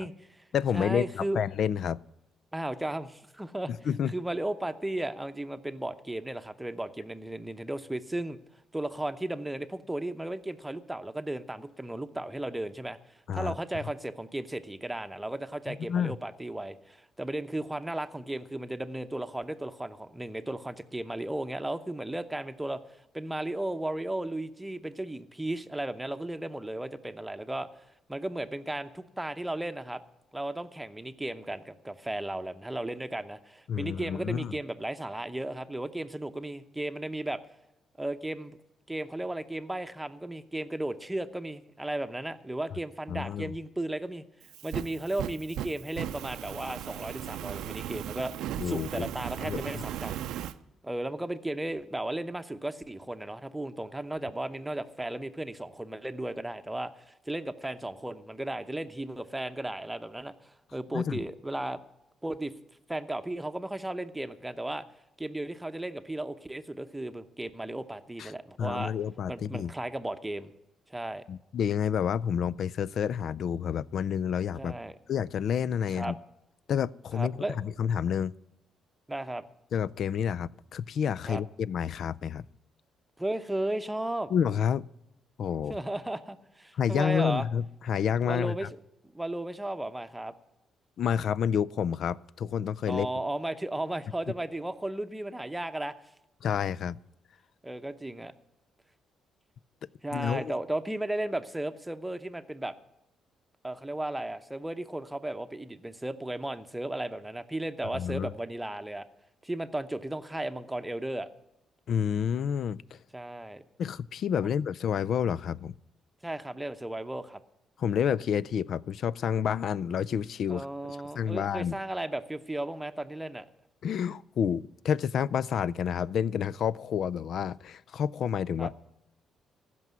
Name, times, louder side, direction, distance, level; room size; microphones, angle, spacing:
voice 1, 0.0-0.4 0.7-1.4 2.5-3.7 4.1-8.4 8.7-27.8 28.1-30.0 30.3-37.4 38.0-38.6 38.9-44.2 44.6-50.2 50.8-61.8 62.2-62.5 62.9-64.8 65.2-68.9 69.3-70.5 70.9-71.2 74.6-75.0 75.9-76.1 77.1-77.6 79.1-79.4 81.3-81.4 83.2-84.3 85.7-87.5 88.2-88.7 89.1-90.3 92.9-95.9 97.6-98.3 100.0-102.7 103.6-109.0 109.4-111.3 113.1-113.6 116.2-117.4 120.5-123.4 128.6-128.7, right 1 dB, 10° right, 0.9 m, -35 dB
voice 2, 0.5-2.0 3.9-4.1 13.3-13.5 15.7-16.2 33.7-34.5 43.1-43.5 48.6-49.1 49.4-49.6 60.9-61.2 68.2-68.3 68.6-69.7 71.3-74.8 75.1-76.2 76.7-78.3 79.7-82.4 84.3-84.8 85.4-85.8 86.8-88.7 91.0-93.1 96.4-97.0 100.1-100.5 107.9-108.3 111.9-113.0 113.8-115.7 117.8-120.7 121.1-121.8 123.8-128.7, left 8 dB, 65° left, 0.4 m, -29 dB
Fire, 44.4-50.5, right 11 dB, 85° right, 0.5 m, -37 dB
15.0 x 6.1 x 9.5 m
cardioid pair, 90°, 0 cm